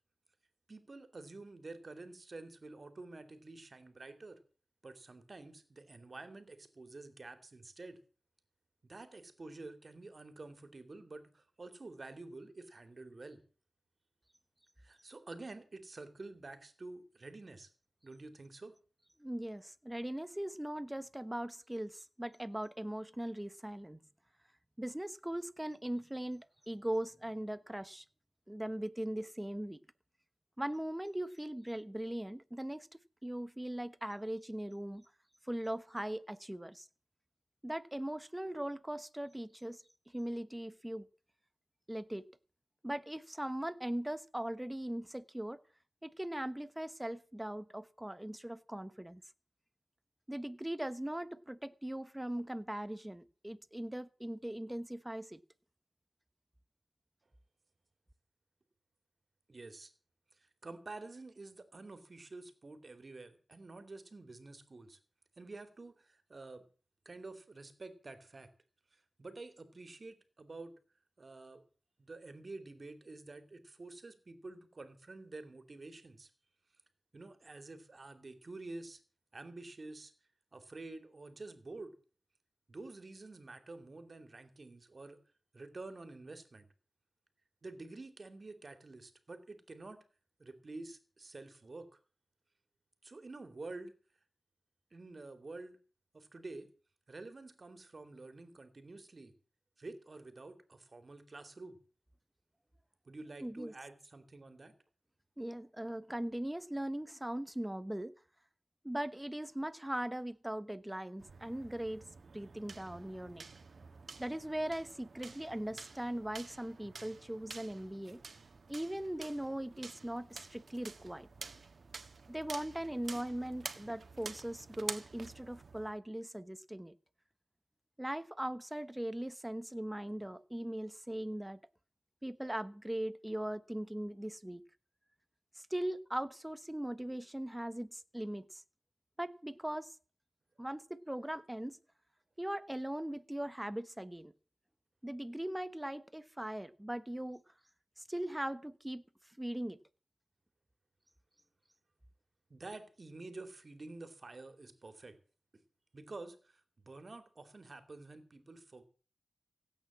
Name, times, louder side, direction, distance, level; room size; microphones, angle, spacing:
voice 1, 0.7-4.4 4.8-8.0 8.8-13.4 14.8-17.7 18.0-18.8 59.5-59.9 60.4-65.0 65.4-66.6 67.0-68.5 68.9-70.7 71.2-71.6 72.0-76.3 77.1-79.0 79.3-80.1 80.5-81.9 82.7-85.2 85.5-86.7 87.6-90.0 90.4-91.9 93.0-93.9 94.9-95.8 96.1-96.7 97.1-99.3 99.8-101.8 103.0-104.7 152.5-155.2 155.9-158.8, right 3 dB, 55° right, 2.7 m, -49 dB
voice 2, 19.2-24.0 24.8-28.0 28.5-29.8 30.6-35.1 35.4-36.9 37.6-39.8 40.1-41.1 41.9-42.3 42.8-45.6 46.0-49.2 50.3-55.4 103.4-103.7 105.4-108.1 108.8-112.1 112.3-113.5 114.2-118.2 118.7-121.3 122.3-127.0 128.0-131.6 132.2-134.6 135.5-138.6 139.2-139.9 140.6-141.8 142.4-144.3 145.0-147.4 148.0-149.0 149.4-149.8, right 1 dB, 10° right, 1.1 m, -40 dB
sound 1, 111.2-126.0, right 4 dB, 70° right, 1.5 m, -49 dB
16.5 x 8.9 x 7.4 m
cardioid pair, 50°, 0 cm